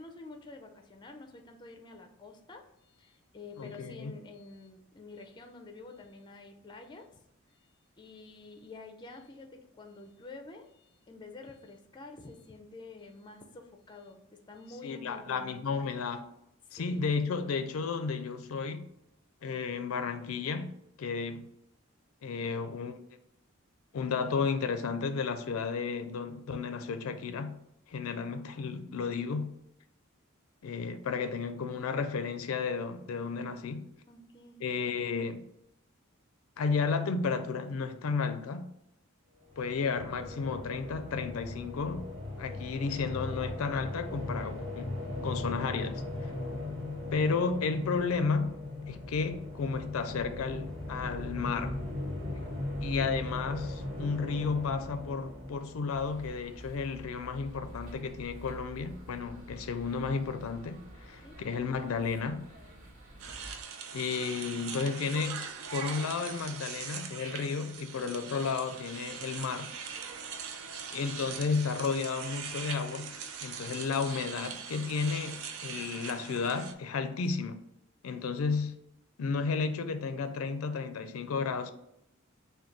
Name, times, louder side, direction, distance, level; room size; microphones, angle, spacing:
voice 1, 0.0-7.1 7.5-7.7 8.0-15.8 16.6-17.1 34.1-34.6 61.2-61.4, left 3 dB, 20° left, 0.4 m, -49 dB
voice 2, 3.6-4.1 14.8-16.2 16.7-18.9 19.4-20.7 21.0-21.5 22.2-23.0 23.9-27.6 27.9-29.5 30.6-33.9 34.6-35.5 36.6-38.7 39.6-42.1 42.4-44.9 45.2-46.3 47.1-48.6 48.9-51.8 52.8-62.5 63.9-69.7 70.9-73.1 73.4-77.6 78.0-78.8 79.2-81.7, left 5 dB, 85° left, 0.4 m, -33 dB
sound 1, 39.4-56.4, left 2 dB, 70° right, 1.5 m, -38 dB
Bond Street - Roadworks, 55.9-63.6, equal, 40° right, 1.1 m, -49 dB
sound 2, 63.2-76.7, right 6 dB, 85° right, 0.5 m, -41 dB
3.8 x 2.2 x 4.5 m
head